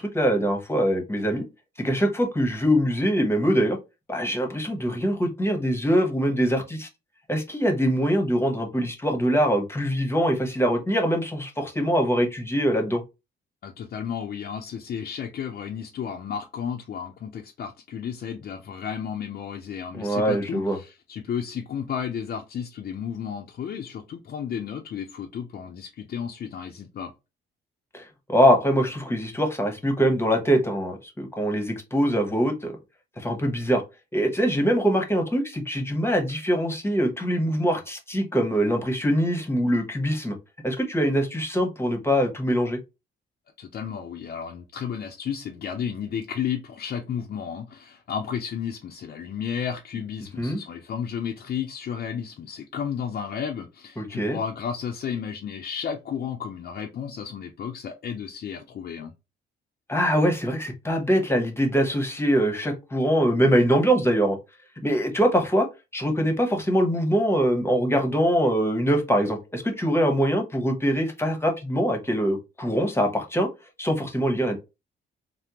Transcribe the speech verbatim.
truc là, la dernière fois avec mes amis, c'est qu'à chaque fois que je vais au musée et même eux d'ailleurs, bah, j'ai l'impression de rien retenir des œuvres ou même des artistes. Est-ce qu'il y a des moyens de rendre un peu l'histoire de l'art, heu, plus vivant et facile à retenir, même sans forcément avoir étudié, heu, là-dedans? Ah totalement oui, hein, associer chaque œuvre à une histoire marquante ou à un contexte particulier, ça aide à vraiment mémoriser, hein. Mais c'est pas Ouais, je tout. vois. Tu peux aussi comparer des artistes ou des mouvements entre eux et surtout prendre des notes ou des photos pour en discuter ensuite, hein, hésite pas. Oh, après moi je trouve que les histoires, ça reste mieux quand même dans la tête, hein, parce que quand on les expose à voix haute, heu, ça fait un peu bizarre et tu sais, j'ai même remarqué un truc, c'est que j'ai du mal à différencier, heu, tous les mouvements artistiques comme, heu, l'impressionnisme ou le cubisme. Est-ce que tu as une astuce simple pour ne pas, heu, tout mélanger? Ah, totalement, oui. Alors, une très bonne astuce, c'est de garder une idée clé pour chaque mouvement, hein. Impressionnisme, c'est la lumière. Cubisme, ce Mmh. sont les formes géométriques. Surréalisme, c'est comme dans un rêve. Tu OK. pourras, grâce à ça, imaginer chaque courant comme une réponse à son époque. Ça aide aussi à y retrouver, hein. Ah ouais, c'est vrai que c'est pas bête là, l'idée d'associer, heu, chaque courant, heu, même à une ambiance d'ailleurs, hein. Mais tu vois, parfois, je reconnais pas forcément le mouvement, heu, en regardant, heu, une œuvre par exemple. Est-ce que tu aurais un moyen pour repérer fa rapidement à quel, heu, courant ça appartient, sans forcément lire la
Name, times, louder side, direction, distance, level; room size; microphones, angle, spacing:
voice 1, 0.0-1.4 1.8-3.8 4.1-6.9 7.3-13.0 19.9-20.8 27.9-32.8 33.2-33.8 34.1-40.4 40.6-42.8 50.4-50.6 54.0-54.4 59.9-64.4 64.8-65.7 65.9-73.5 73.8-74.6, equal, 10° left, 0.9 m, -23 dB
voice 2, 13.6-27.1 43.6-59.1, left 7 dB, 50° left, 0.5 m, -33 dB
3.5 x 2.1 x 2.8 m
cardioid pair, 90°, 20 cm